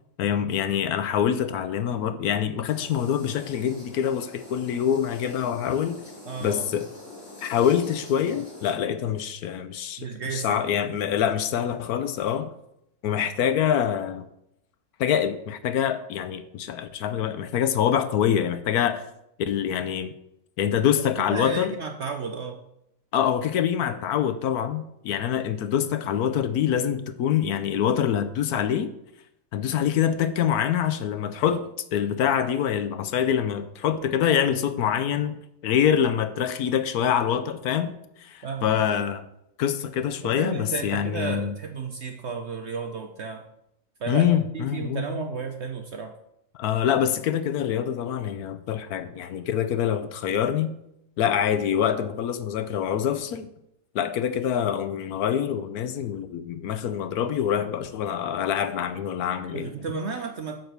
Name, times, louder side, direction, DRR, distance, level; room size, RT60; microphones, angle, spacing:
voice 1, 0.2-6.0 6.4-6.9 7.4-12.5 13.0-14.2 15.0-19.0 19.4-20.1 20.6-21.7 23.1-28.9 29.5-31.6 31.9-35.4 35.6-37.9 38.2-39.2 39.6-41.5 44.1-45.1 46.5-50.7 51.2-53.5 53.9-59.7, left 9 dB, 70° left, 11 dB, 1.0 m, -25 dB
sound 1, 2.7-8.7, left 2 dB, 35° left, 4.2 m, -44 dB
voice 2, 6.3-6.8 10.0-10.6 21.2-22.6 38.4-38.7 40.2-43.4 44.0-46.1 59.5-60.6, right 5 dB, 60° right, 5 dB, 0.7 m, -33 dB
8.8 x 4.1 x 6.7 m, 0.79 s
omnidirectional pair, 1.8 m